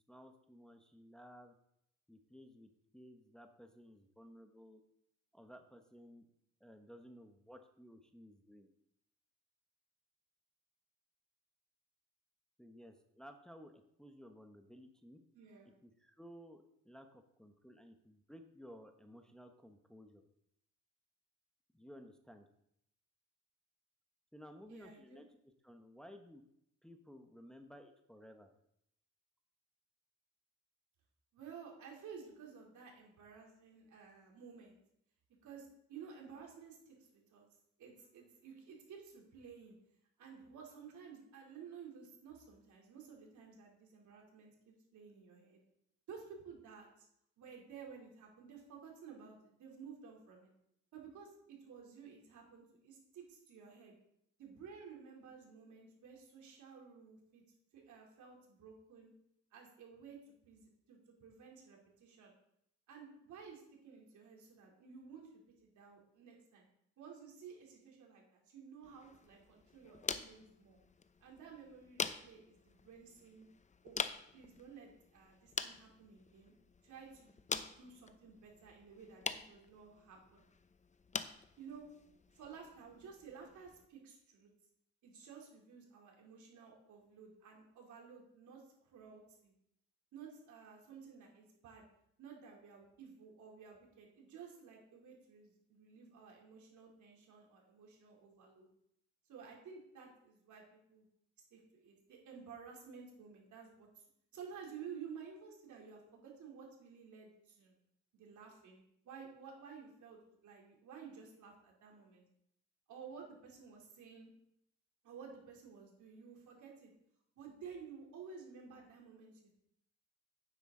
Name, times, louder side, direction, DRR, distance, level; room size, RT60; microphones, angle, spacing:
voice 1, 0.1-1.5 2.1-4.8 5.3-6.3 6.6-8.7 12.6-15.2 15.8-20.2 21.7-22.5 24.3-25.3 25.6-26.4 26.8-28.5, equal, ahead, 5 dB, 0.9 m, -56 dB
voice 2, 15.3-15.7 24.7-25.2 31.3-34.8 35.4-37.5 37.8-39.7 40.2-45.6 46.1-47.1 47.4-50.5 50.9-53.9 54.4-57.4 57.7-59.1 59.5-62.3 62.9-65.3 65.6-66.7 67.0-70.8 71.2-73.5 73.8-74.0 74.3-76.5 76.8-80.4 81.6-81.9 82.3-84.5 85.0-89.5 90.1-91.8 92.2-98.7 99.3-101.0 101.5-104.0 104.3-107.7 108.1-112.2 112.9-114.3 115.0-116.9 117.4-119.5, right 6 dB, 75° right, -1 dB, 3.0 m, -54 dB
sound 1, 68.8-83.9, left 5 dB, 25° left, 0.6 m, -46 dB
9.4 x 8.3 x 3.7 m, 0.76 s
cardioid pair, 90°, 30 cm